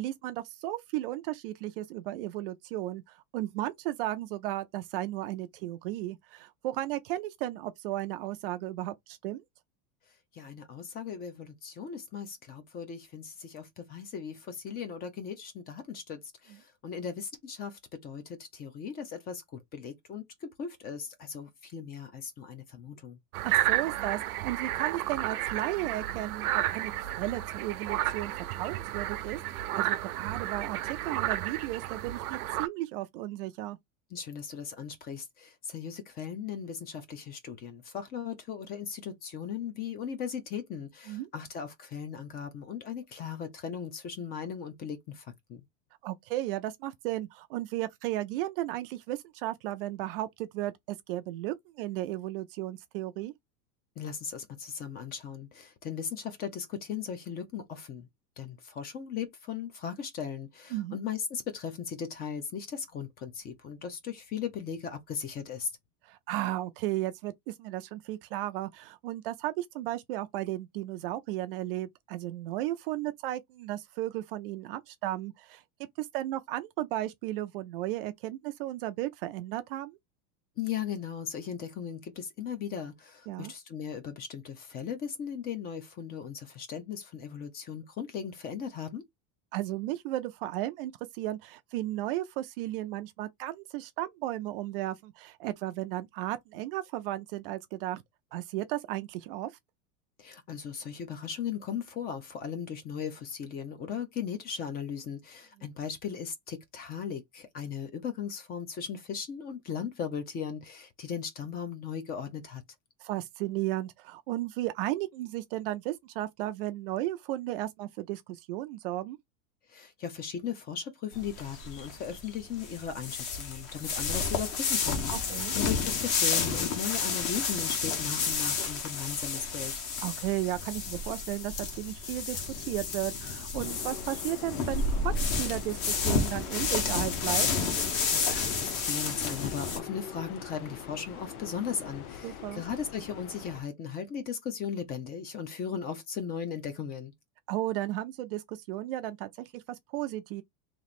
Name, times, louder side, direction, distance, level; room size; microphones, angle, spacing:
voice 1, 0.0-9.4 23.4-33.8 41.1-41.3 46.0-53.3 60.7-61.0 66.1-75.6 76.0-80.0 83.3-83.5 89.5-98.0 98.3-99.5 113.0-119.2 125.3-125.5 130.0-137.5 142.2-142.6 147.5-150.4, right 15 dB, 45° right, 0.4 m, -34 dB
voice 2, 10.3-23.2 34.1-45.6 54.0-58.1 58.4-65.7 80.6-89.0 100.2-112.6 119.7-129.7 138.0-147.1, left 7 dB, 20° left, 0.6 m, -37 dB
sound 1, 23.3-32.7, right 14 dB, 85° right, 0.8 m, -32 dB
sound 2, 121.1-139.8, left 5 dB, 45° left, 1.4 m, -31 dB
sound 3, 133.6-143.6, left 9 dB, 80° left, 1.0 m, -44 dB
3.1 x 3.0 x 4.1 m
supercardioid pair, 160°, 43 cm